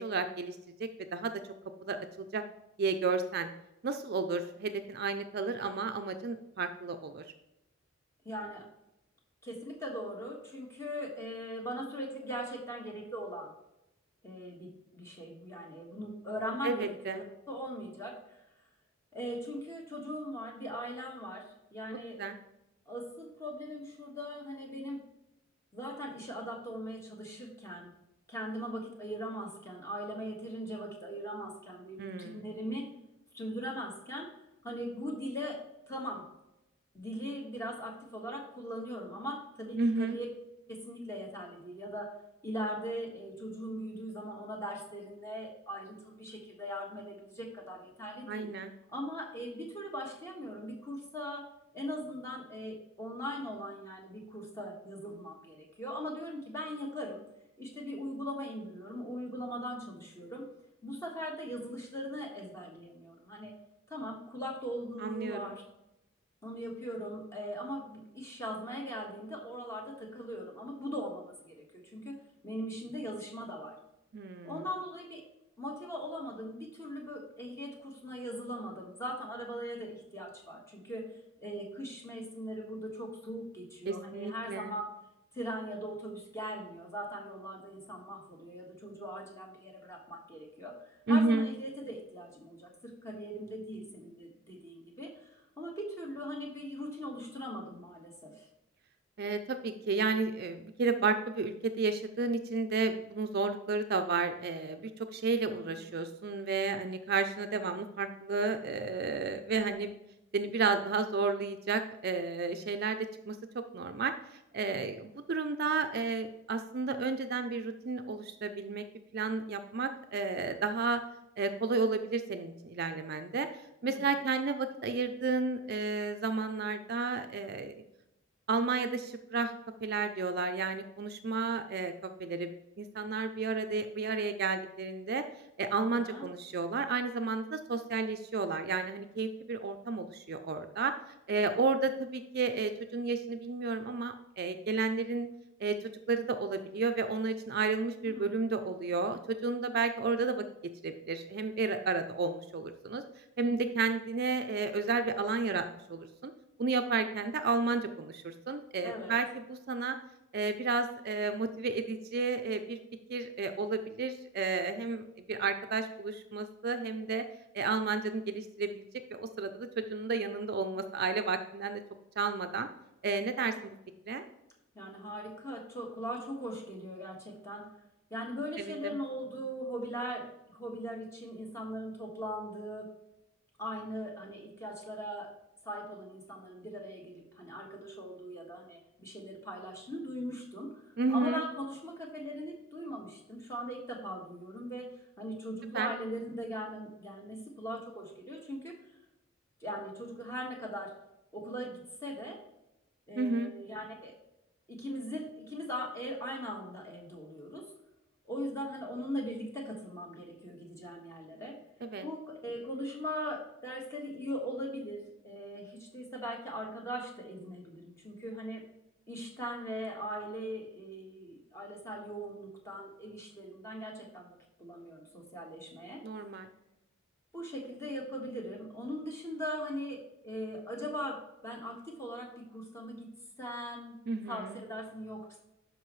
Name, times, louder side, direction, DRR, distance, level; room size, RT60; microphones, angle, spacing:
voice 1, 0.0-1.3 1.8-2.4 2.8-3.5 3.8-7.2 16.6-17.2 22.2-22.4 32.0-32.5 39.7-40.2 48.3-48.7 65.0-65.6 74.1-74.6 83.9-84.8 91.1-91.5 99.2-109.9 110.3-113.4 113.7-118.8 119.1-121.0 121.4-123.5 123.8-127.8 128.5-129.5 129.8-132.5 132.8-135.2 135.6-140.9 141.3-145.3 145.6-150.4 150.8-153.0 153.4-155.6 155.9-156.3 156.6-160.0 160.3-162.8 163.1-167.2 167.5-168.9 169.1-171.8 172.2-172.7 173.0-173.7 174.1-174.2 178.6-178.9 191.0-191.4 195.7-195.9 203.2-203.5 211.8-212.0 226.0-226.5 234.1-234.6, right 4 dB, 50° right, 8 dB, 0.5 m, -32 dB
voice 2, 8.2-8.6 9.4-13.5 14.2-18.4 19.1-21.4 21.7-22.2 22.9-25.0 25.7-27.9 28.3-32.9 33.3-34.3 34.6-35.6 35.9-36.2 36.9-40.3 40.7-42.1 42.4-48.5 48.9-51.4 51.7-57.2 57.6-60.4 60.8-63.5 63.9-65.6 66.4-71.6 71.9-72.1 72.4-73.7 74.4-75.2 75.6-81.0 81.4-84.9 85.3-98.5 105.5-105.8 123.9-124.0 135.8-136.2 148.1-148.3 158.8-159.1 174.7-177.7 178.1-182.9 183.6-185.3 185.6-190.8 191.1-194.9 195.2-198.7 199.6-200.9 201.3-202.4 203.1-204.1 204.7-207.6 208.2-211.5 212.0-218.6 219.1-226.0 227.3-230.0 230.2-231.2 231.4-233.1 233.4-234.0 234.3-235.4, equal, 15° left, 0 dB, 1.6 m, -40 dB
11.5 x 5.3 x 3.2 m, 0.87 s
head